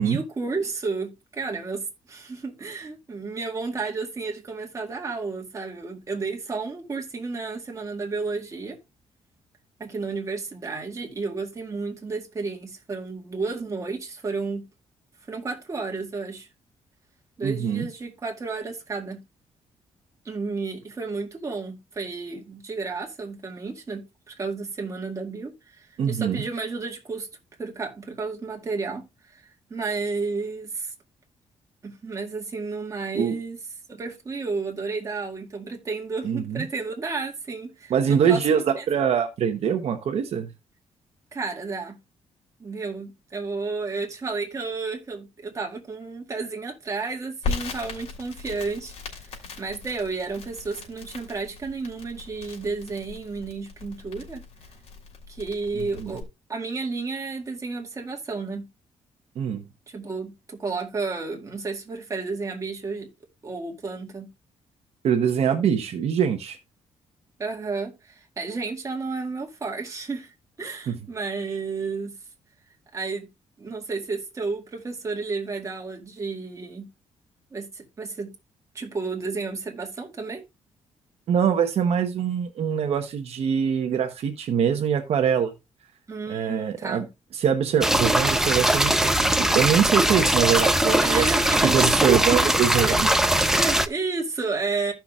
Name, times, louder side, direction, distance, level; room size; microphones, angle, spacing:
voice 1, 0.0-8.8 9.8-14.7 15.3-16.5 17.4-19.2 20.3-27.3 27.6-29.0 29.3-29.4 29.7-30.9 31.8-33.6 33.9-38.9 41.3-42.0 42.6-49.3 49.6-54.4 55.3-56.2 56.5-58.7 59.9-63.1 63.4-64.3 67.4-70.3 70.6-72.2 72.9-73.3 73.6-76.9 77.5-78.3 78.7-80.4 86.1-87.1 91.0-92.4 92.8-93.0 93.5-94.9, right 4 dB, 30° right, 1.9 m, -32 dB
voice 2, 17.4-17.9 26.0-26.4 33.1-33.3 36.2-36.6 37.9-40.5 55.7-56.1 59.4-59.6 65.0-66.6 70.9-71.0 81.3-85.5 86.3-87.0 87.3-91.3 91.6-93.1 93.3-93.5, right 8 dB, 65° right, 0.9 m, -23 dB
Crackle, 47.4-56.2, left 4 dB, 70° left, 3.0 m, -38 dB
sound 1, 87.8-93.9, right 1 dB, 5° right, 0.6 m, -21 dB
14.5 x 5.8 x 2.4 m
cardioid pair, 125°, 11 cm